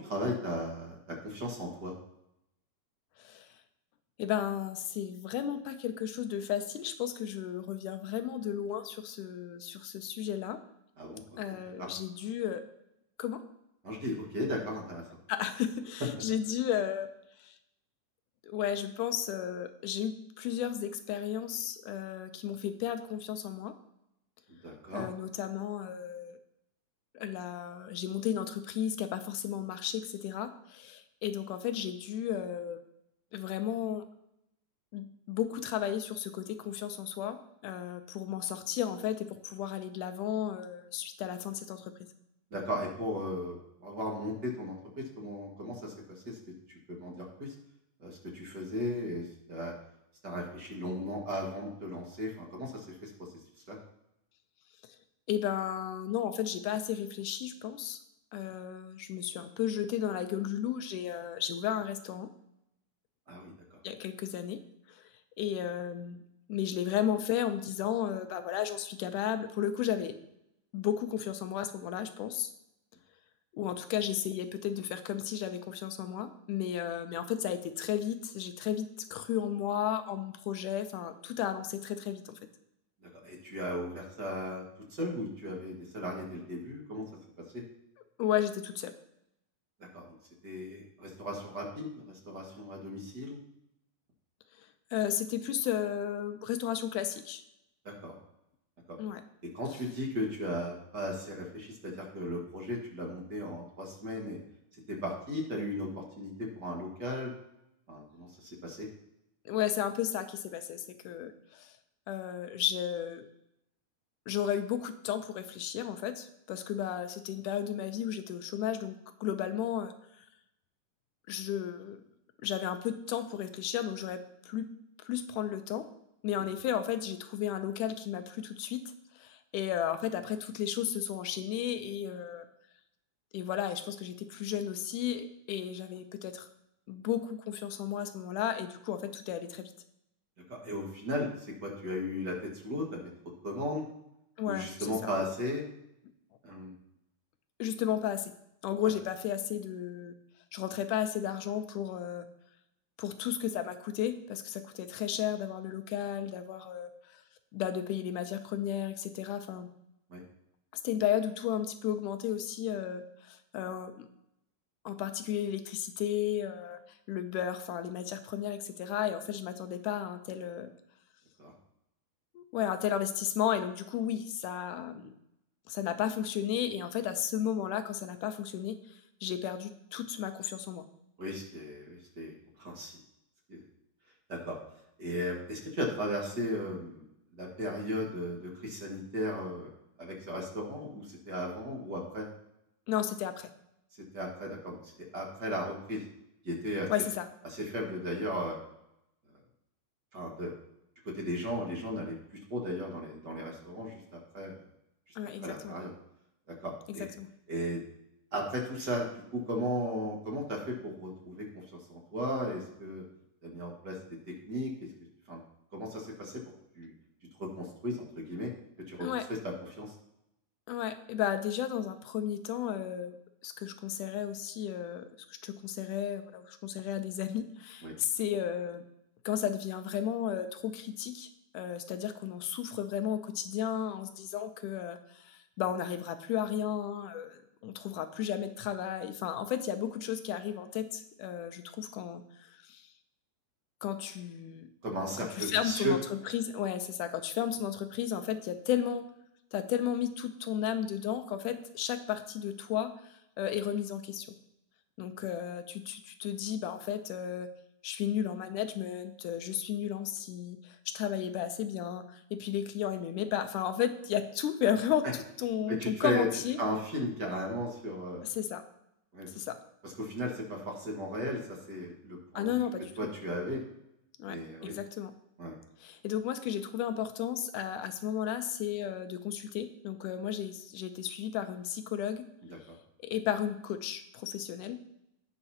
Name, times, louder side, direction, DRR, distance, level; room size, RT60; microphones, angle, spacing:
voice 1, 0.0-1.9 11.0-11.2 11.8-11.9 13.8-15.0 24.5-25.1 42.5-44.7 45.2-46.4 46.9-47.5 48.0-49.7 50.2-53.1 53.7-53.8 63.3-63.8 83.2-84.6 84.9-87.0 87.5-87.6 89.9-90.1 90.4-93.4 98.0-98.1 98.9-99.0 99.5-104.4 104.9-107.3 107.9-108.9 140.5-143.1 143.4-143.8 144.5-145.6 146.4-146.7 160.1-160.2 171.4-171.5 181.2-182.9 183.5-183.6 184.3-184.6 185.0-187.0 187.4-189.7 190.0-192.3 194.1-196.0 196.4-196.9 197.4-198.6 200.1-200.5 201.2-202.2 202.5-204.6 205.4-205.9 206.6-207.1 207.5-207.8 208.3-211.6 211.9-213.0 213.4-214.2 214.5-214.7 215.3-215.4 215.7-216.3 216.8-216.9 217.4-218.5 218.9-219.1 219.8-219.9 227.8-227.9 244.8-245.9 265.0-265.1 265.8-266.3 266.6-268.2 269.1-269.3 269.8-271.4 271.7-272.5 273.0-273.6 274.2-274.7 275.4-275.6 282.5-282.8, left 1 dB, 40° right, -1 dB, 1.9 m, -36 dB
voice 2, 4.2-10.6 11.4-12.6 13.2-13.4 15.3-17.1 17.4-17.6 18.5-23.7 24.9-26.3 27.1-32.8 33.3-34.0 34.9-41.9 55.3-58.0 58.3-62.3 63.8-64.6 64.9-65.0 65.4-66.2 66.5-70.2 70.7-72.5 73.5-82.4 88.2-88.9 94.9-97.4 99.0-99.2 109.5-111.7 112.1-113.3 114.3-119.9 121.3-122.0 122.4-124.8 125.0-125.9 126.2-132.5 133.3-136.5 136.9-139.7 144.4-144.7 145.0-145.2 147.6-148.3 148.6-150.1 150.5-152.3 153.0-157.2 157.5-159.7 160.8-164.1 164.9-166.8 167.1-170.7 172.4-175.1 175.7-180.8 192.9-193.5 196.9-197.3 205.2-205.7 206.9-207.3 219.0-219.3 220.7-223.2 223.4-228.8 229.3-231.3 231.5-242.2 242.7-242.9 243.8-244.7 245.2-249.1 249.5-254.3 255.0-257.5 257.8-265.1 265.4-266.6 268.2-268.6 269.3-269.6 272.4-272.9 274.2-275.1 275.8-282.3 283.0-284.8, left 10 dB, 85° left, 9 dB, 2.2 m, -34 dB
17.0 x 5.8 x 2.9 m, 0.81 s
omnidirectional pair, 3.7 m